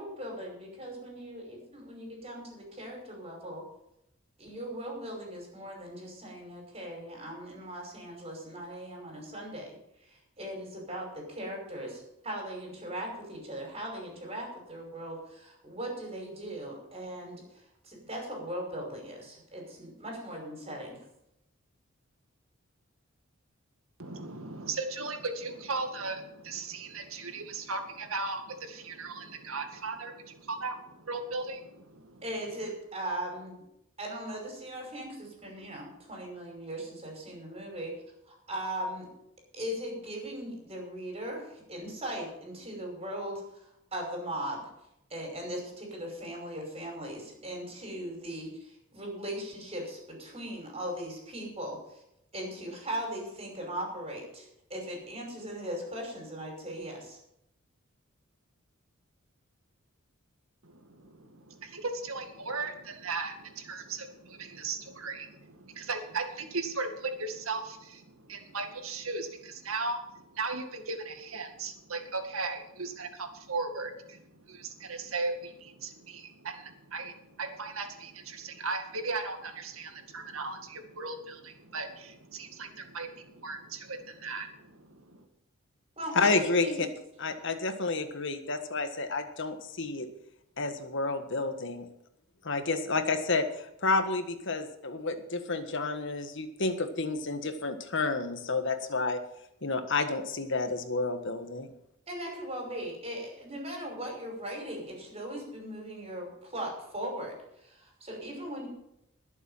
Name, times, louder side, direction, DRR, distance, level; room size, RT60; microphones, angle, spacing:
voice 1, 0.0-3.6 4.4-9.7 10.1-21.0 32.2-33.6 34.0-37.9 38.3-39.1 39.5-44.7 45.1-52.0 52.3-57.2 86.0-86.8 102.1-108.7, right 1 dB, 30° right, 1 dB, 5.6 m, -39 dB
voice 2, 24.0-32.2 60.6-85.3, right 3 dB, 85° right, 5 dB, 2.0 m, -37 dB
voice 3, 86.1-86.9 87.2-90.1 90.6-91.9 92.4-99.2 99.6-101.7, left 3 dB, 60° left, 8 dB, 1.5 m, -30 dB
21.0 x 7.3 x 5.7 m, 0.79 s
head